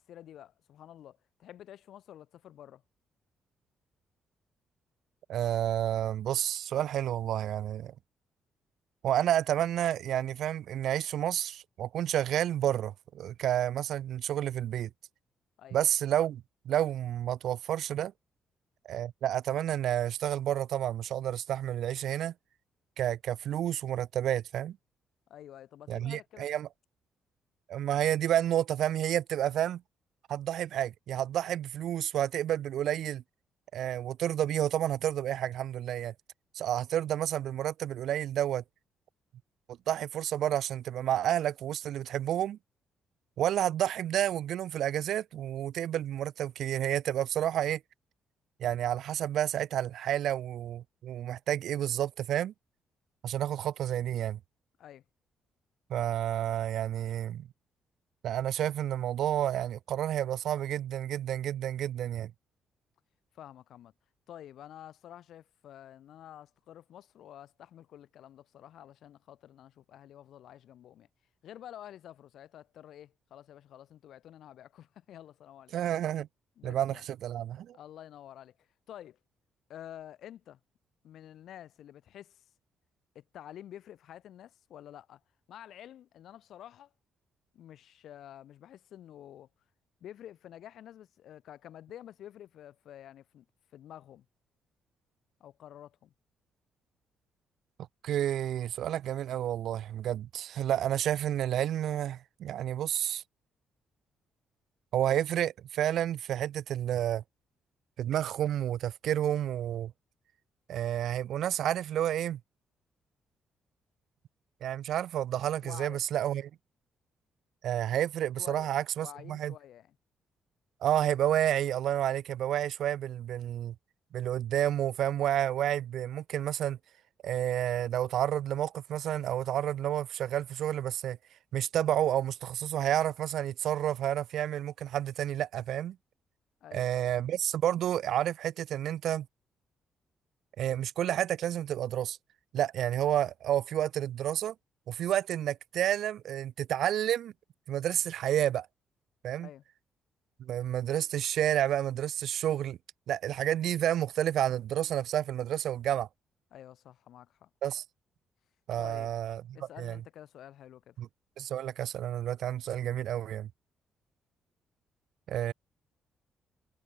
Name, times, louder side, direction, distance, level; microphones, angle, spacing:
voice 1, 0.0-2.8 15.6-15.8 25.3-26.5 54.8-55.0 63.3-63.9 64.3-71.1 71.4-76.1 76.6-77.0 77.7-78.6 78.9-79.2 79.7-80.6 81.0-82.4 83.1-85.2 85.5-86.9 87.5-89.5 90.0-93.4 93.7-94.2 95.4-96.1 115.6-116.0 118.4-119.9 136.6-136.9 149.4-149.6 156.5-157.5 158.8-159.1 159.5-160.9, left 11 dB, 75° left, 1.3 m, -49 dB
voice 2, 5.3-7.9 9.0-14.9 15.7-18.1 18.8-22.3 23.0-24.8 25.9-26.7 27.7-29.8 30.3-33.2 33.7-36.1 36.5-38.6 39.9-42.6 43.4-47.8 48.6-52.5 53.2-54.4 55.9-57.5 58.2-62.3 75.7-76.3 76.6-77.8 98.0-103.2 104.9-107.2 108.0-109.9 110.7-112.4 114.6-116.5 117.6-119.5 120.8-123.7 124.1-126.8 127.2-131.2 131.5-136.0 136.7-139.3 140.6-142.2 142.5-144.5 144.9-147.3 147.7-148.7 149.2-149.5 150.4-152.8 153.1-156.1 157.6-157.8 158.7-160.0 161.0-161.1 161.4-163.5 165.3-165.5, right 11 dB, 75° right, 0.7 m, -30 dB
cardioid pair, 90°, 0 cm